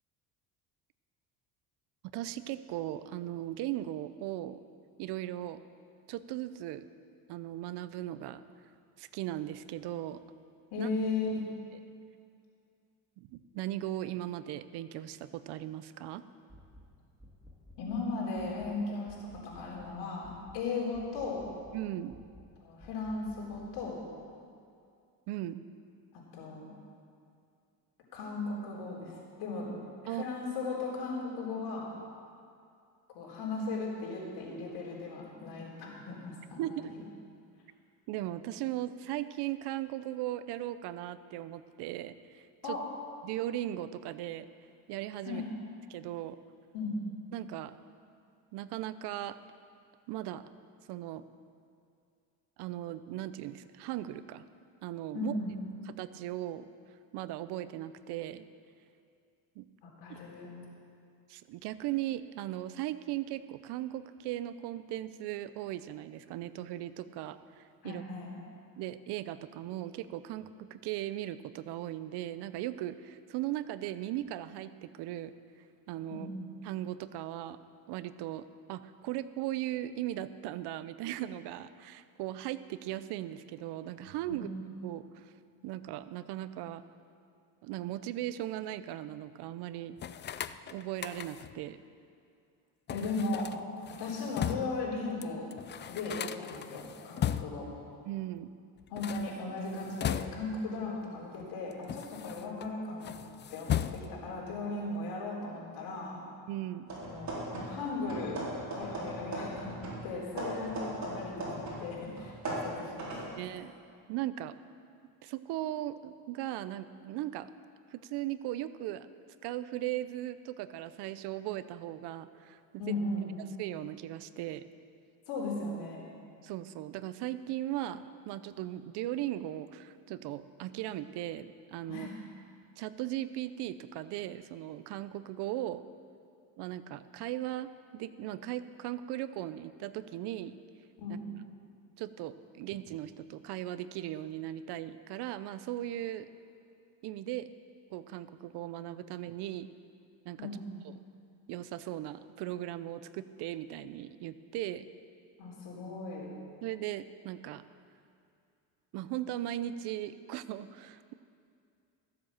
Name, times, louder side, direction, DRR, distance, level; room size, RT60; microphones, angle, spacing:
voice 1, 2.1-4.6 5.0-5.6 6.1-6.8 7.3-8.4 9.0-10.2 10.8-10.9 13.2-16.2 21.7-22.2 25.3-25.6 30.1-30.2 36.6-36.9 38.1-42.8 43.2-44.5 44.9-45.4 45.9-46.4 47.3-47.8 48.5-49.4 50.1-50.5 50.9-51.2 52.6-54.4 54.8-55.3 55.9-56.7 57.1-58.5 59.6-59.7 60.1-60.2 61.3-68.0 68.8-75.3 75.9-76.3 76.6-77.6 77.9-84.5 84.8-85.3 85.6-86.8 87.6-90.0 90.7-91.8 93.0-93.1 98.0-98.5 106.5-106.8 113.4-113.7 114.1-114.5 115.2-117.5 117.9-119.1 119.4-123.0 123.6-124.6 126.4-132.1 132.8-135.8 136.6-140.5 142.0-146.3 147.0-147.5 147.9-149.7 150.2-150.5 150.8-150.9 151.5-154.9 156.6-157.6 158.9-161.1, right 14 dB, 75° right, 14 dB, 0.7 m, -38 dB
voice 2, 10.7-11.4 17.8-21.5 22.6-24.0 26.1-26.7 28.1-29.1 29.4-29.7 30.0-31.9 33.1-36.9 42.6-42.8 45.2-45.5 46.7-47.0 55.1-55.5 59.8-60.5 67.8-68.3 76.1-76.4 84.3-84.4 92.9-93.5 94.0-95.5 95.9-97.7 98.9-103.1 103.5-106.2 107.0-108.4 108.7-113.2 122.8-123.3 125.3-126.0 131.9-132.1 141.0-141.3 150.4-150.7 155.4-156.3, left 3 dB, 75° left, -3 dB, 4.1 m, -37 dB
sound 1, 16.5-16.9 17.2-18.1 18.4-18.8 19.1-19.9 20.2-20.6 20.9-21.8 22.1-22.5 22.8-23.9, left 1 dB, 10° right, 2.0 m, -54 dB
sound 2, 90.0-91.6 92.9-94.8 95.2-95.3 95.5-97.7 98.8-100.7 101.4-102.7 103.0-104.3, left 10 dB, 30° left, 0.4 m, -37 dB
sound 3, 106.9-107.8 108.1-111.9 112.2-113.3, right 1 dB, 45° right, 4.2 m, -38 dB
15.0 x 7.7 x 7.3 m, 2.4 s
cardioid pair, 100°, 40 cm